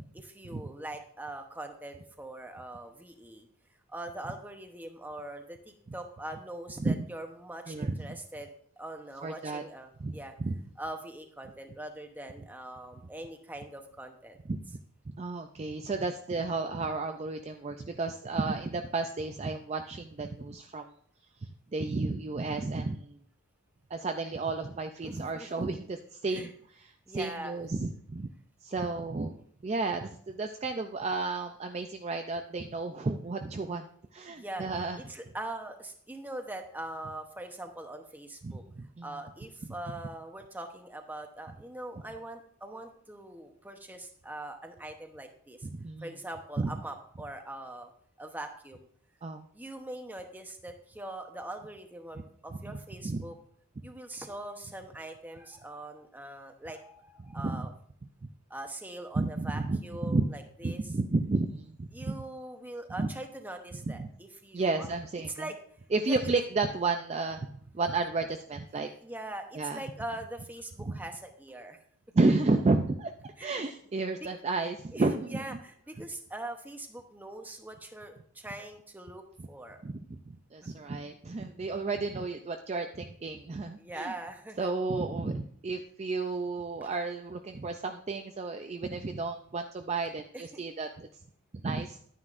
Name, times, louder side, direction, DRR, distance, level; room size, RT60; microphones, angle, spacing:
voice 1, 0.2-3.5 3.9-8.5 8.8-10.3 10.8-14.4 25.0-25.6 26.3-26.5 27.1-27.6 34.3-34.7 35.0-38.6 39.0-45.7 46.0-47.9 48.2-48.9 49.5-53.3 53.8-57.7 58.5-60.9 61.9-64.9 65.3-65.5 66.1-66.2 69.0-71.8 73.4-73.6 74.2-74.3 74.9-75.0 75.3-79.2 79.5-79.8 83.8-84.7 90.3-90.6, right 1 dB, 10° right, 5 dB, 0.8 m, -42 dB
voice 2, 7.7-8.2 9.2-9.6 10.0-10.6 14.5-14.6 15.1-20.9 21.4-23.2 23.9-26.9 27.1-28.3 28.6-29.3 29.6-33.9 34.1-35.0 38.4-39.1 45.7-46.1 46.6-46.7 49.2-49.5 52.2-52.3 52.7-53.3 57.3-57.7 59.2-60.3 60.6-62.1 63.0-63.1 64.0-64.1 64.5-65.5 65.9-67.5 67.7-68.9 69.5-69.8 70.9-71.0 72.1-75.4 79.4-79.5 79.8-84.1 84.6-91.1 91.6-92.0, right 3 dB, 30° right, 5 dB, 0.4 m, -32 dB
11.0 x 9.6 x 2.5 m, 0.62 s
head